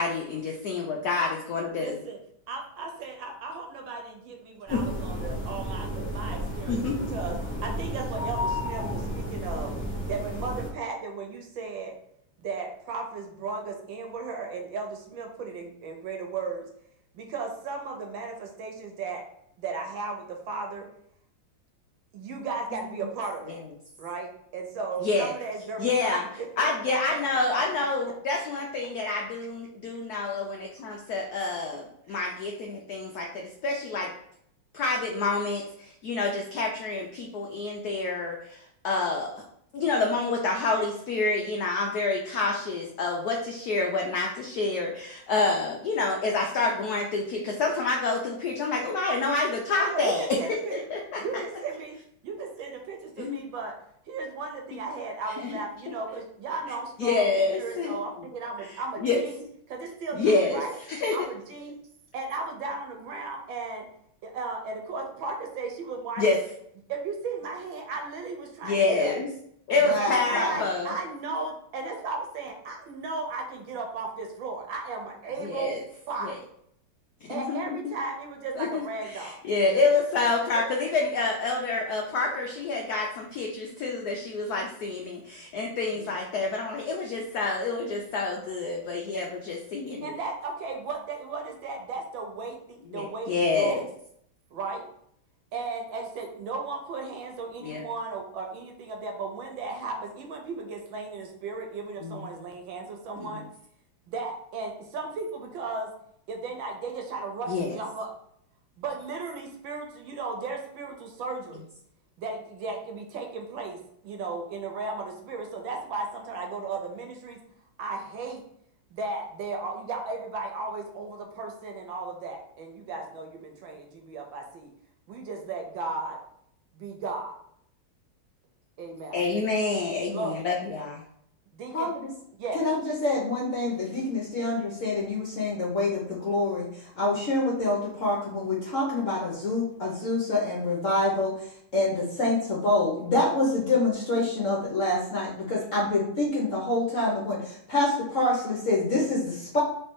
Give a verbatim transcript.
and just seeing what God is going to do. Listen, I, I said, I, I hope nobody didn't get me when I was on the all my, my experience, because I think that's what Elder Smith was speaking of. That when Mother Pat, that when you said that Prophetess brought us in with her, and Elder Smith put it in, in greater words, because some of the manifestations that that I have with the Father, you guys got to be a part of it, right? And so yeah, yeah, I yeah I know I know that's one thing that I do do know when it comes to uh my gifting and things like that, especially like private moments, you know, just capturing people in their uh you know, the moment with the Holy Spirit. You know, I'm very cautious of what to share, what not to share. Uh, you know, as I start going through pictures, because sometimes I go through pictures, I'm like, oh, I didn't know I even caught that. you, can send me, you can send the pictures to me, but here's one of the things I had out of that, you know, because y'all know I'm yes. pictures, so I'm thinking I'm a, I'm a yes. G, because it's still yes. G, right? I'm a G, and I was down on the ground, and uh, and of course, Parker said she was watching. Yes. If you see my hand, I literally was trying yes. to. It was powerful. I, I know, and that's what I was saying. I know I can get up off this floor. I am an able yes. body. Yes. And every time it was just like a rag doll. Yeah, it was so powerful. Because even uh, Elder uh, Parker, she had got some pictures too that she was like seeing and things like that. But I'm like, it was just so, it was just so good. But yeah, we're just seeing. And that, okay, what that, what is that? That's the weight, the weight. Yes. Right. And as said, no one put hands on anyone yeah. or, or anything of that. But when that happens, even when people get slain in the spirit, even if mm-hmm. someone is laying hands on someone, mm-hmm. that, and some people, because if they're not, they just try to rush yes. and jump up. But literally, spiritual, you know, there's spiritual surgeries that that can be taking place, you know, in the realm of the spirit. So that's why sometimes I go to other ministries. I hate that they're all, you got everybody always over the person and all of that. And you guys know you've been trained at G B F I C. We just let God be God. Amen. Amen. Amen. Love y'all. Deacon, yes. Can I just add one thing? The Deacon Estelle said, and you were saying the weight of the glory. I was sharing with Elder Parker when we're talking about Azusa and revival and the saints of old. That was a demonstration of it last night, because I've been thinking the whole time, and when Pastor Parsley says this is the spot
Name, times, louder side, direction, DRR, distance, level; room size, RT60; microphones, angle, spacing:
voice 1, 0.0-2.0 4.7-4.8 6.7-7.1 8.8-9.0 22.7-23.0 23.5-23.6 25.0-25.3 25.8-26.2 26.6-34.1 34.7-39.4 39.7-50.2 50.7-51.2 53.2-53.4 54.7-54.8 55.4-55.5 57.0-58.0 59.0-59.2 60.1-60.6 60.9-61.1 66.2-66.4 68.6-69.3 69.7-70.9 75.4-75.8 76.2-76.4 77.2-77.8 78.6-90.1 92.9-93.8 97.6-97.8 102.0-102.3 103.2-103.4 107.5-107.8 129.1-131.0, left 3 dB, 90° left, 0 dB, 0.8 m, -28 dB
voice 2, 1.7-2.2 2.5-9.7 10.1-11.9 12.4-16.7 17.1-19.2 19.6-20.9 22.1-23.6 24.0-26.7 32.1-32.2 49.8-50.7 51.2-52.0 52.2-53.8 54.1-57.2 57.6-60.7 61.1-61.8 62.1-63.9 64.2-66.4 66.9-69.2 70.2-75.7 76.1-76.4 77.3-79.4 79.7-79.9 90.0-93.8 94.5-94.8 95.5-103.5 104.1-105.9 106.3-108.1 108.8-111.7 112.2-117.4 117.8-118.4 118.9-124.7 125.1-126.2 126.7-127.3 128.8-129.2 130.1-130.5 131.5-131.9 132.4-132.7, right 4 dB, 70° right, 3 dB, 1.4 m, -35 dB
sound 1, 4.7-10.7, equal, 10° left, 0.8 m, -32 dB
voice 3, 69.8-70.6 131.7-132.1 132.5-136.7 137.0-141.3 141.7-149.6, left 2 dB, 55° left, -4 dB, 0.8 m, -26 dB
3.3 x 3.2 x 4.5 m, 0.69 s
omnidirectional pair, 2.4 m